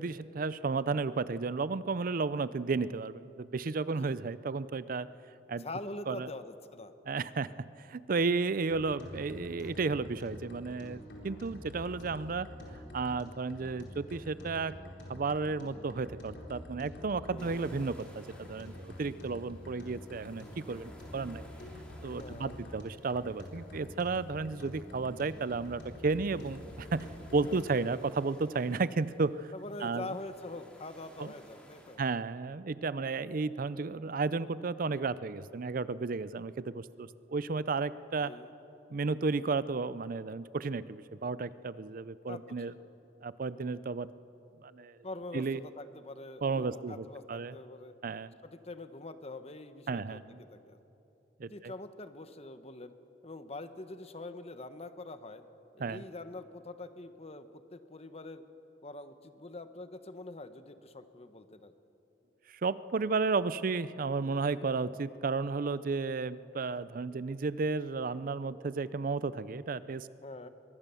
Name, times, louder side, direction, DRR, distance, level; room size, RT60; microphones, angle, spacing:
voice 1, 0.0-5.1 5.5-5.6 6.1-6.3 7.1-12.5 12.9-14.7 15.1-21.4 22.0-27.1 27.3-29.5 29.8-30.1 31.2-31.3 32.0-38.3 38.9-42.7 43.2-44.1 44.6-45.0 45.3-45.6 46.4-47.5 48.0-48.3 49.9-50.2 51.4-51.7 55.8-56.0 62.5-70.1, right 4 dB, 50° right, 16 dB, 0.5 m, -33 dB
voice 2, 5.5-6.9 17.3-17.7 22.2-22.6 27.4-27.9 29.5-32.0 38.2-38.5 42.3-42.7 45.0-47.9 48.4-50.8 51.5-52.9 53.2-55.4 55.7-58.4 58.8-61.7 70.2-70.5, left 2 dB, 35° left, 10 dB, 1.0 m, -44 dB
sound 1, 8.7-27.9, left 1 dB, 75° left, 4.2 m, -47 dB
sound 2, 17.4-32.0, equal, 5° left, 3.0 m, -58 dB
23.0 x 21.0 x 7.0 m, 2.9 s
head